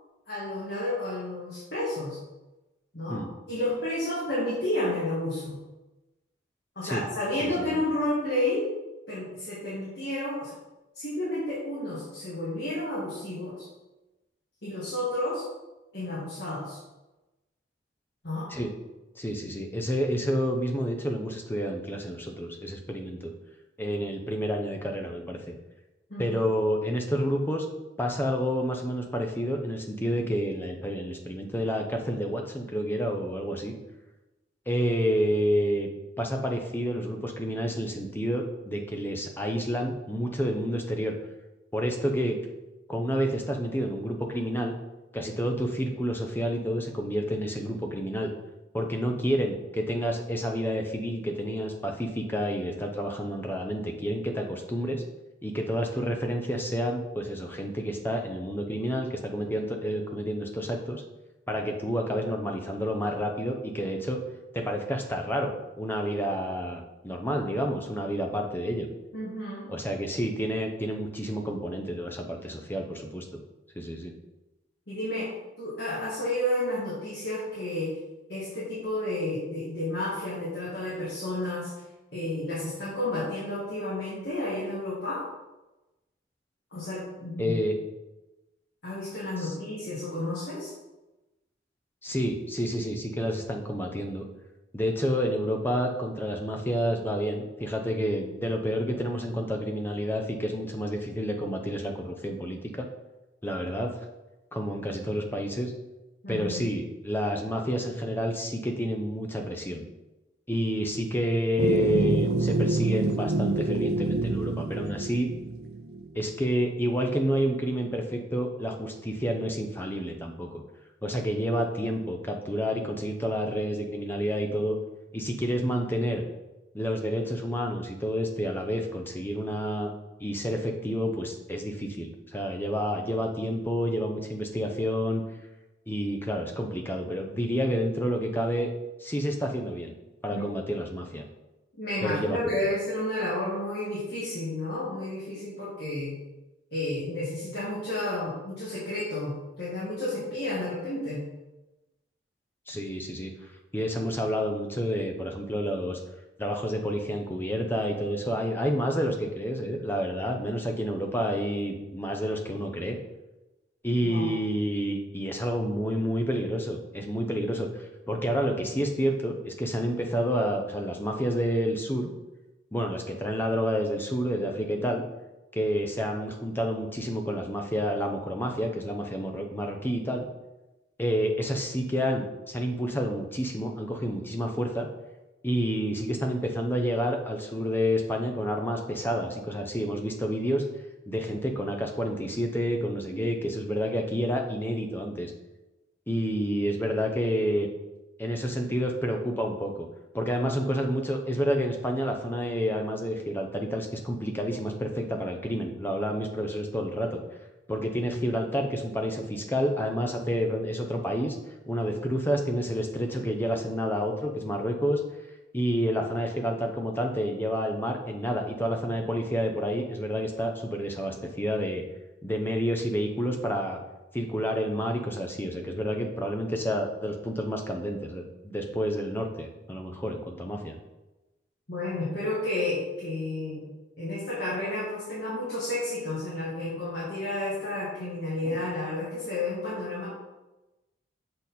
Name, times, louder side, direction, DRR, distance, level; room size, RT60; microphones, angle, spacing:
voice 1, 0.3-2.2 2.9-3.2 3.5-5.6 6.8-8.7 9.1-10.5 10.9-13.7 14.6-15.4 15.9-16.8 18.2-18.5 26.1-26.4 69.1-69.7 74.9-75.3 75.6-78.0 78.3-81.7 82.1-85.2 86.7-87.6 88.8-90.7 106.2-106.6 140.3-140.6 141.7-146.1 146.7-151.2 164.0-164.3 174.8-174.9 193.1-193.2 231.7-233.7 234.0-240.1, left 1 dB, 60° left, -9 dB, 1.9 m, -31 dB
voice 2, 7.4-7.8 18.5-18.7 19.2-23.3 23.8-25.4 26.2-27.7 28.0-33.7 34.7-35.9 36.2-41.1 41.7-42.4 42.9-44.7 45.1-48.3 48.7-55.0 55.4-61.0 61.5-64.2 64.5-68.9 69.7-73.2 73.7-74.1 87.4-87.7 89.4-89.5 92.0-94.3 94.7-102.9 103.4-103.9 104.5-105.7 106.3-109.9 110.5-115.3 116.1-120.5 121.0-124.8 125.1-126.2 126.7-129.9 130.2-135.2 135.9-138.7 139.0-140.0 140.2-141.2 142.0-142.6 152.7-153.3 153.7-156.0 156.4-163.0 163.8-172.1 172.7-175.0 175.5-180.3 181.0-184.9 185.4-190.6 191.1-195.3 196.1-197.7 198.2-199.9 200.1-207.2 207.7-211.3 211.7-215.0 215.5-221.8 222.2-223.8 224.1-230.8 238.4-238.6, equal, 10° left, 3 dB, 0.6 m, -29 dB
sound 1, 111.6-116.2, right 2 dB, 55° right, 0.4 m, -27 dB
6.7 x 4.2 x 4.2 m, 1.0 s
head